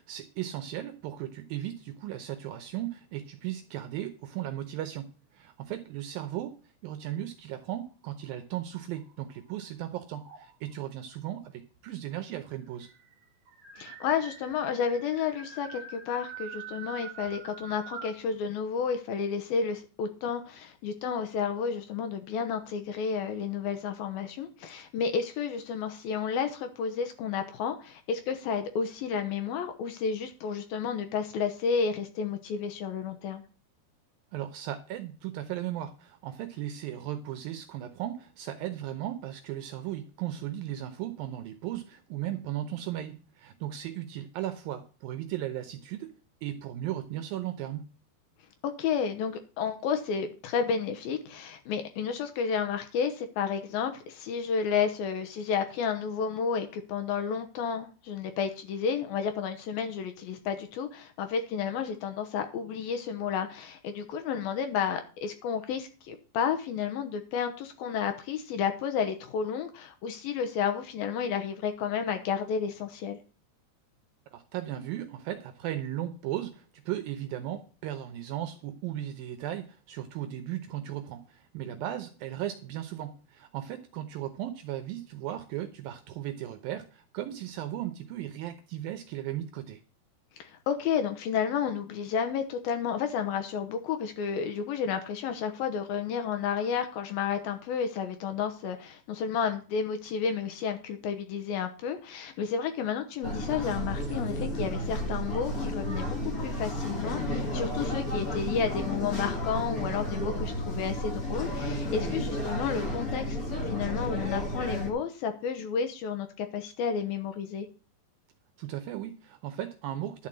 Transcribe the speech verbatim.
C'est essentiel pour que tu évites du coup la saturation et que tu puisses garder au fond la motivation. En fait, le cerveau, il retient mieux ce qu'il apprend quand il a le temps de souffler. Donc les pauses, c'est important. Et tu reviens souvent avec plus d'énergie après une pause. Ouais, justement, j'avais déjà lu ça quelque part que justement il fallait, quand on apprend quelque chose de nouveau, il fallait laisser le, autant du temps au cerveau justement de bien intégrer euh, les nouvelles informations. Mais est-ce que justement si on laisse reposer ce qu'on apprend, est-ce que ça aide aussi la mémoire ou c'est juste pour justement ne pas se lasser et rester motivé sur le long terme? Alors ça aide tout à fait la mémoire. En fait, laisser reposer ce qu'on apprend, ça aide vraiment parce que le cerveau il consolide les infos pendant les pauses ou même pendant ton sommeil. Donc c'est utile à la fois pour éviter la lassitude et pour mieux retenir sur le long terme. Ok, donc en gros c'est très bénéfique, mais une autre chose que j'ai remarqué, c'est par exemple si je laisse, euh, si j'ai appris un nouveau mot et que pendant longtemps je ne l'ai pas utilisé, on va dire pendant une semaine je ne l'utilise pas du tout, en fait finalement j'ai tendance à oublier ce mot-là. Et du coup je me demandais, bah, est-ce qu'on risque pas finalement de perdre tout ce qu'on a appris si la pause elle est trop longue ou si le cerveau finalement il arriverait quand même à garder l'essentiel? Alors, tu as bien vu, en fait, après une longue pause, tu peux évidemment perdre en aisance ou oublier des détails, surtout au début quand tu reprends. Mais la base, elle reste bien souvent. En fait, quand tu reprends, tu vas vite voir que tu vas retrouver tes repères, comme si le cerveau un petit peu il réactivait ce qu'il avait mis de côté. OK, donc finalement, on n'oublie jamais totalement. En fait, ça me rassure beaucoup parce que du coup, j'ai l'impression à chaque fois de revenir en arrière quand je m'arrête un peu et ça avait tendance euh, non seulement à me démotiver, mais aussi à me culpabiliser un peu. Mais c'est vrai que maintenant que tu me dis ça, j'ai remarqué en effet qu'il y avait certains mots qui revenaient beaucoup plus facilement, surtout ceux qui étaient liés à des moments marquants ou alors des mots que je trouvais assez drôles. Est-ce que justement le contexte finalement où on apprend les mots, ça peut jouer sur notre capacité à les mémoriser? Tout à fait, oui. En fait, un mot que tu as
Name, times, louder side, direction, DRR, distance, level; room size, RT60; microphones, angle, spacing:
voice 1, 0.0-12.9 34.3-46.1 46.4-47.9 74.3-89.8 118.6-120.3, right 12 dB, 80° right, 9 dB, 2.2 m, -36 dB
sound 1, 8.2-9.6 10.1-10.7 11.7-11.8 12.1-12.2 12.5-18.3, right 7 dB, 55° right, 1.9 m, -45 dB
voice 2, 13.8-33.4 48.6-73.2 90.4-113.4 113.6-117.7, left 6 dB, 75° left, 7 dB, 2.5 m, -31 dB
sound 2, 103.2-114.9, left 1 dB, 50° left, 1.0 m, -32 dB
11.5 x 5.8 x 7.4 m, 0.35 s
omnidirectional pair, 4.9 m